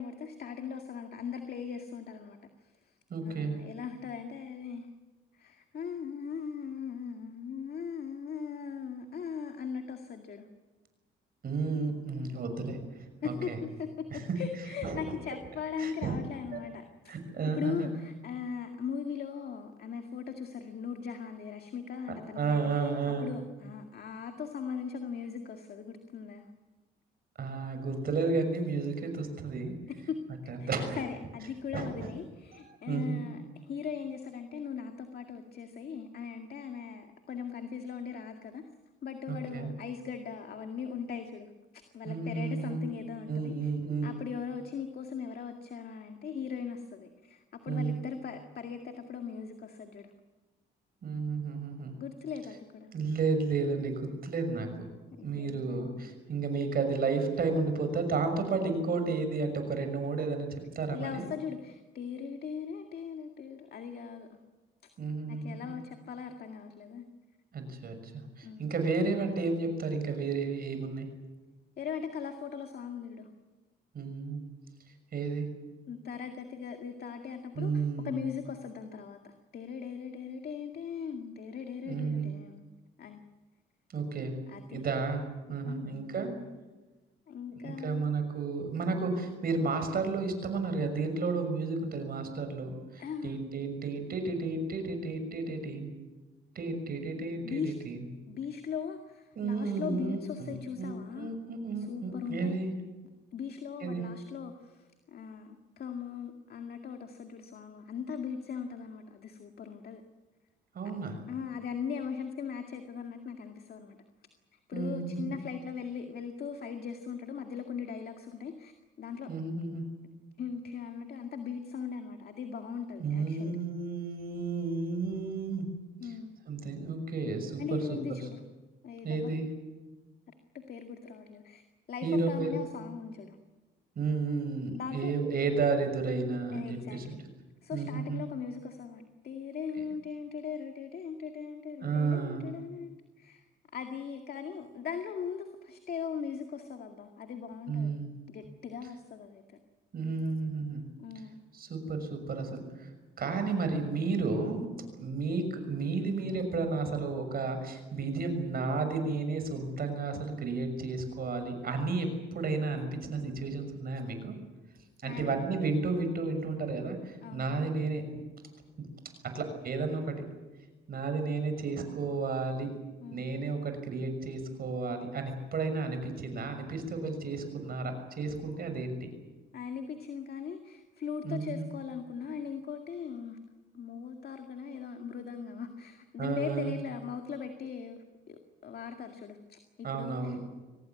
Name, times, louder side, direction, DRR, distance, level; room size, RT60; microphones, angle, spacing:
voice 1, 0.0-2.9 3.2-4.9 5.3-10.5 13.2-17.1 17.4-22.9 23.2-26.5 29.9-38.6 39.0-41.5 41.9-43.7 44.0-50.1 52.0-52.9 55.2-56.0 60.9-64.3 65.3-67.0 68.4-68.7 71.8-73.3 75.9-82.6 83.0-83.2 84.5-84.8 85.7-86.1 87.3-88.0 93.0-93.4 97.4-97.7 98.3-101.3 101.8-102.6 103.3-110.0 111.3-114.0 114.5-118.7 119.0-119.3 120.4-123.6 126.0-126.4 127.6-128.4 128.8-129.3 130.5-131.6 131.9-133.4 134.7-135.1 136.5-137.2 137.6-143.5 143.7-147.9 148.3-149.4 151.0-151.4 165.0-165.4 167.2-167.6 173.0-173.4 179.5-183.4 183.7-190.6, left 6 dB, 55° left, 5 dB, 2.1 m, -39 dB
voice 2, 3.1-3.6 11.4-12.8 13.2-13.6 14.1-14.3 14.8-15.0 15.8-16.2 16.5-16.6 17.1-17.9 22.3-23.3 27.4-29.7 30.5-31.0 31.7-32.1 32.6-33.3 39.3-39.7 42.0-42.9 43.3-44.2 47.7-47.9 51.0-52.0 52.9-54.9 55.2-61.2 65.0-65.7 67.5-71.1 73.9-74.4 75.1-75.5 77.5-78.2 81.8-82.3 83.9-84.4 84.7-86.4 87.5-95.9 96.5-98.1 99.4-102.7 103.8-104.0 110.7-111.2 114.7-115.4 119.3-119.8 123.0-125.7 126.0-126.1 126.5-128.2 129.0-129.5 132.0-132.5 134.0-137.2 137.7-138.2 141.8-142.5 147.7-148.1 149.9-150.8 151.5-152.9 153.2-154.7 155.0-164.4 165.0-168.0 168.8-168.9 169.3-170.2 170.9-172.7 173.1-179.1 181.2-181.7 186.2-186.7 189.8-190.4, right 4 dB, 50° right, 7 dB, 6.4 m, -32 dB
24.0 x 18.5 x 9.6 m, 1.2 s
cardioid pair, 100°, 19 cm